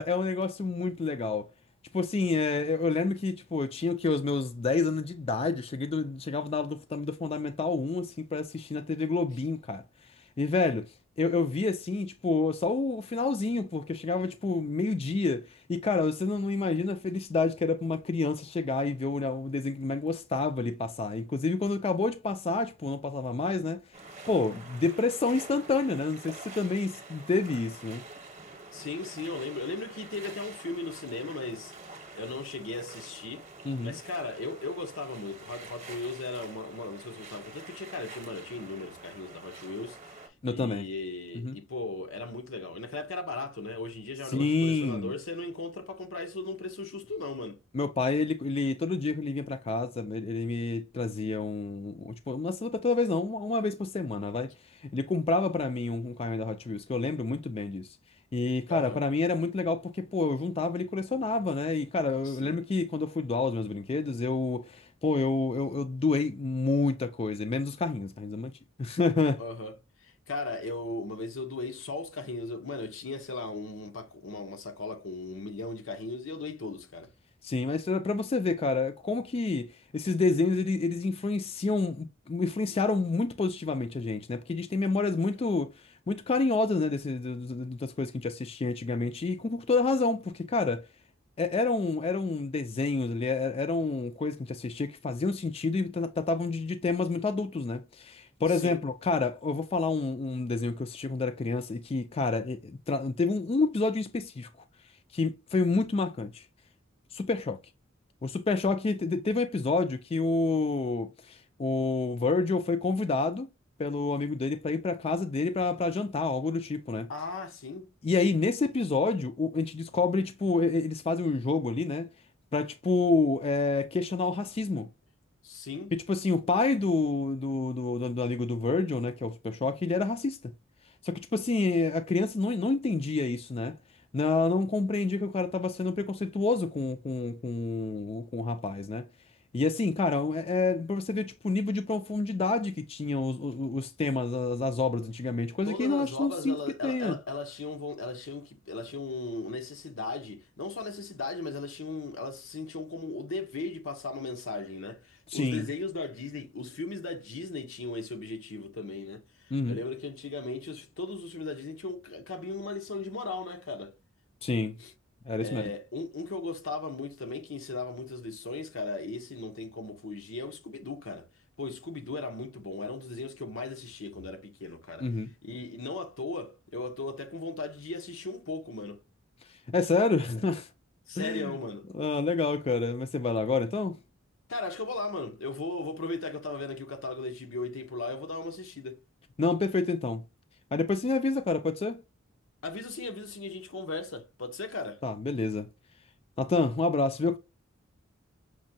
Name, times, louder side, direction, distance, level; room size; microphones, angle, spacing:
voice 1, 0.0-1.5 1.9-9.8 10.4-10.9 11.2-23.8 24.3-28.0 33.6-34.0 40.4-40.9 41.3-41.6 44.3-45.1 47.7-54.5 54.9-57.9 58.3-68.5 68.8-69.4 77.4-85.7 86.1-90.8 91.4-104.5 105.1-106.4 107.1-107.6 108.2-113.5 113.8-117.1 118.0-122.1 122.5-124.9 125.9-130.4 131.0-133.8 134.1-139.0 139.5-146.5 146.8-147.2 155.3-155.7 159.5-159.8 164.4-164.8 165.3-165.6 175.0-175.3 179.7-180.7 181.2-181.6 181.9-184.0 189.4-190.2 190.7-192.0 195.0-195.7 196.4-197.4, left 3 dB, 30° left, 0.3 m, -28 dB
sound 1, 23.9-40.3, right 3 dB, 35° right, 0.8 m, -47 dB
voice 2, 28.7-31.7 32.1-33.4 33.8-47.6 58.7-59.0 62.2-62.6 69.4-69.7 70.0-77.1 98.5-98.8 117.1-117.9 125.4-125.9 145.7-163.9 164.8-164.9 165.4-171.3 171.6-175.1 175.4-179.0 181.1-181.8 184.5-189.0 192.6-195.0, left 3 dB, 85° left, 0.8 m, -37 dB
6.1 x 2.2 x 2.6 m
head